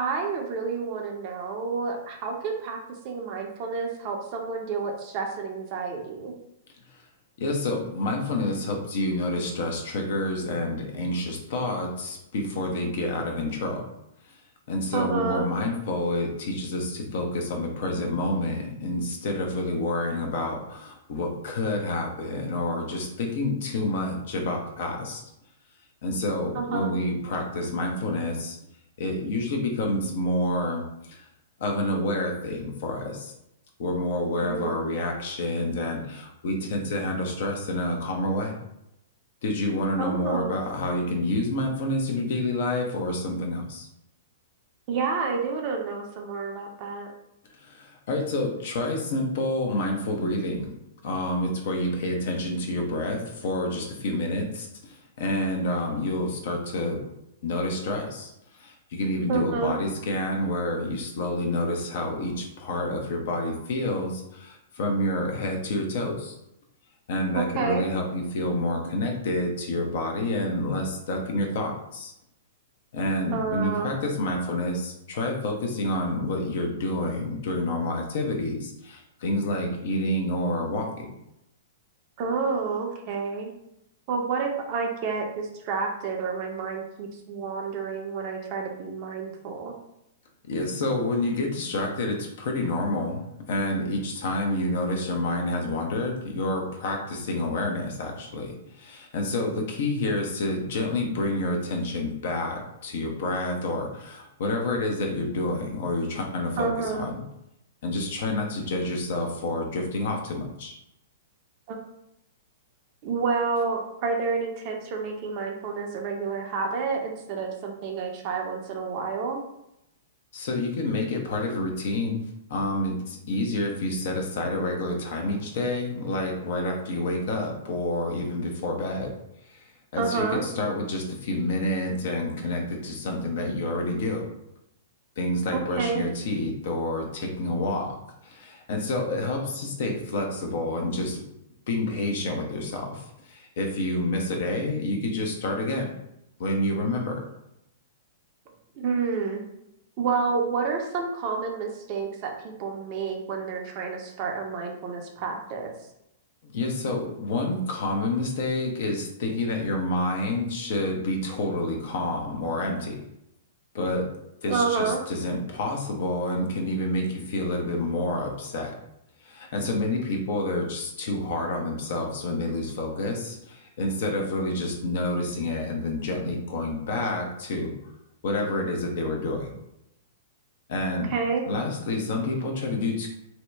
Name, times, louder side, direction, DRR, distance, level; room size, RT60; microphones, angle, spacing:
voice 1, 0.0-2.8 3.0-6.3 14.9-15.5 26.6-26.9 34.4-34.7 40.0-40.6 44.9-47.1 59.3-59.8 67.3-67.8 73.3-73.9 82.2-83.5 84.1-89.7 106.6-107.0 111.7-111.8 113.0-119.4 130.0-130.4 135.5-136.0 148.8-149.4 150.0-152.3 152.6-155.7 164.5-165.0 181.1-181.4, right 5 dB, 40° right, 2 dB, 0.6 m, -29 dB
voice 2, 7.4-13.8 14.7-25.2 26.0-28.6 29.0-31.2 31.6-33.3 33.8-38.6 39.4-43.9 47.6-50.7 51.0-57.0 57.4-58.3 58.6-66.4 67.1-72.1 72.9-81.1 90.5-107.1 107.8-110.8 120.3-122.2 122.5-129.1 129.5-129.6 129.9-134.2 135.2-138.0 138.2-141.2 141.7-145.9 146.4-147.2 156.4-163.0 163.7-164.1 164.4-168.7 169.2-177.7 178.2-179.5 180.7-181.1 181.5-183.1, left 1 dB, 55° left, 2 dB, 0.7 m, -28 dB
2.8 x 2.1 x 3.3 m, 0.82 s
figure-of-eight pair, 110°, 0 cm